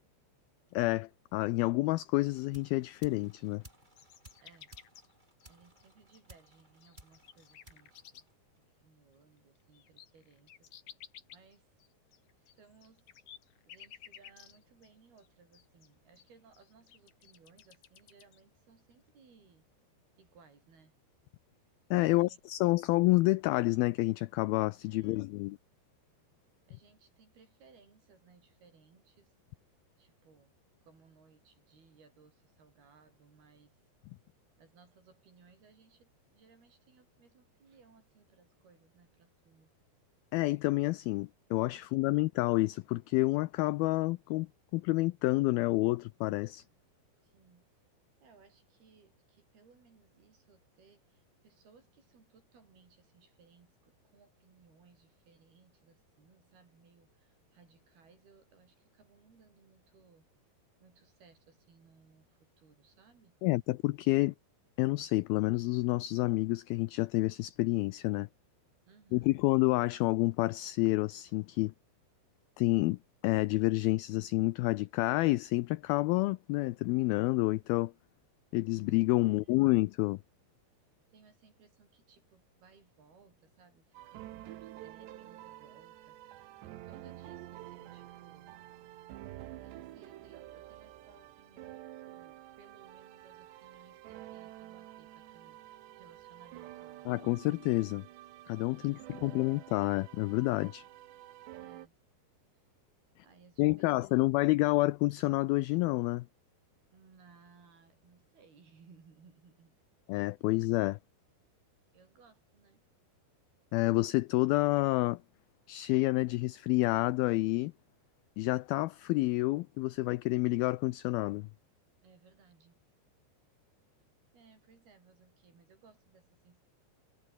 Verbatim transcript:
É, a- em algumas coisas a gente é diferente, né? É, a gente sempre diverge em algumas coisas assim, tipo, opiniões, assim, preferências, mas estamos, a gente se dá muito bem em outras, assim. Acho que no- as nossas opiniões, assim, geralmente são sempre iguais, né? É, eu acho que são, são alguns detalhes, né, que a gente acaba se É, divergindo. a gente tem preferências, né, diferentes, tipo, como noite, dia, doce, salgado, mas as nossas opiniões, a gente geralmente tem a mesma opinião, assim, para as coisas, né, para tudo. É, e também assim, eu acho fundamental isso, porque um acaba com- complementando, né, o outro, parece. Sim. É, eu acho que, que pelo menos isso, ter pessoas que são totalmente, assim, diferentes, co- com opiniões diferentes, assim, sabe, meio radicais, eu, eu acho que acabam não dando muito, muito certo, assim, no futuro, sabe? É, até porque, eu não sei, pelo menos dos nossos amigos que a gente já teve essa experiência, né? Sempre Uhum. quando acham algum parceiro, assim, que tem é, divergências, assim, muito radicais, sempre acaba, né, terminando, ou então eles brigam É, muito. tenho essa impressão que, tipo, vai e volta, sabe? Fica um uns tempos e volta. E por causa disso, assim, tipo, eu não sei, eu tenho, eu tenho essa opinião de que pelo menos as opiniões têm que, que bater pra ter um relacionamento Ah, com certeza. Cada um tem que se complementar, é, é verdade. é, ai, as Vem cá, você não vai diferenças. ligar o ar-condicionado hoje não, né? Na, não sei. É, pois é. Eu gosto, né? É, você toda cheia, né, de resfriado aí, já tá frio e você vai querer me ligar o ar-condicionado. É verdade. É, pois é, mas o quê? Mas eu gosto dessa sensação.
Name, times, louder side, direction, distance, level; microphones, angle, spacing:
voice 1, 0.7-3.6 21.9-25.6 40.3-46.6 63.4-64.3 64.8-68.3 69.1-71.7 72.6-73.0 73.2-77.9 78.5-80.2 97.1-98.0 98.5-100.8 103.6-106.3 110.1-111.0 113.7-115.2 115.7-117.7 118.4-121.5, left 20 dB, 90° left, 2.1 m, -29 dB
sound 1, 2.2-8.8, right 1 dB, 10° right, 5.7 m, -59 dB
sound 2, 4.0-5.1 5.4-6.2 6.5-8.5 9.7-14.9 15.2-15.3 15.5-15.9 16.2-18.4, left 10 dB, 55° left, 3.0 m, -54 dB
voice 2, 4.4-4.7 5.5-8.3 8.8-10.7 11.3-11.7 12.6-13.1 13.6-19.7 20.2-21.0 22.1-22.4 24.9-25.3 26.7-29.3 30.0-30.6 30.8-33.8 34.6-39.8 47.2-47.7 48.2-60.3 60.8-63.4 68.9-69.4 79.3-79.6 81.1-88.5 89.6-95.6 95.9-97.1 98.8-99.2 101.5-102.0 103.2-104.5 106.9-109.8 111.9-112.8 122.0-122.8 124.3-126.6, right 5 dB, 60° right, 7.8 m, -63 dB
sound 3, 83.9-101.9, right 14 dB, 85° right, 3.5 m, -49 dB
omnidirectional pair, 5.0 m